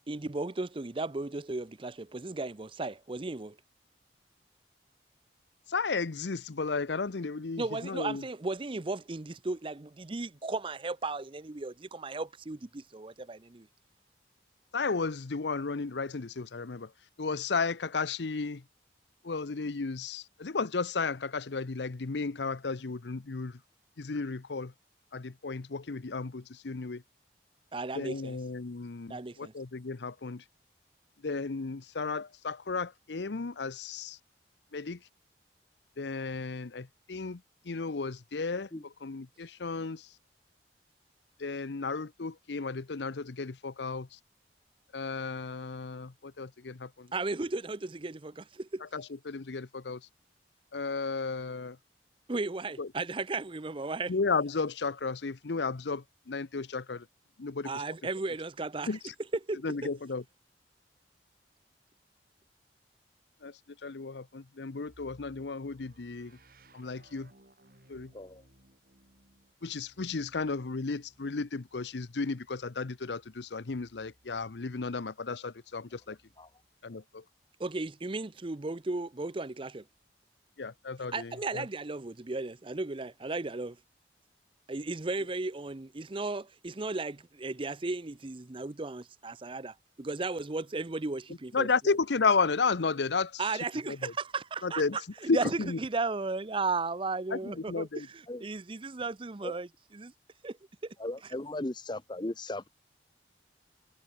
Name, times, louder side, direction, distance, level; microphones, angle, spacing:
voice 1, 0.1-3.6 7.6-13.7 27.7-28.4 29.1-29.5 47.1-48.8 52.3-54.1 57.6-59.0 59.3-59.9 77.6-79.8 81.1-83.8 84.7-92.0 93.4-99.7 99.9-100.1 100.4-100.6 100.8-100.9, right 3 dB, 30° right, 0.6 m, -35 dB
voice 2, 5.7-8.2 14.7-16.9 17.2-18.6 19.2-23.5 24.0-24.7 25.1-27.0 27.9-30.4 31.2-34.2 34.7-35.0 36.0-37.4 37.7-38.7 39.0-40.0 41.4-44.1 44.9-47.1 48.9-50.0 50.7-51.8 52.8-52.9 54.1-57.0 57.4-57.7 58.9-59.0 59.6-60.2 63.4-63.5 63.8-66.3 66.7-67.3 67.9-68.1 69.6-76.2 76.8-77.0 80.6-81.6 91.5-93.3 93.9-94.0 94.6-95.0 95.3-95.8 97.3-97.4 97.7-98.1, left 4 dB, 80° left, 0.8 m, -33 dB
sound 1, 64.9-74.7 75.7-76.7, right 1 dB, 55° right, 4.4 m, -63 dB
voice 3, 76.1-76.5 97.4-97.6 98.3-98.4 99.4-99.5 101.0-102.7, left 1 dB, 25° left, 0.9 m, -38 dB
head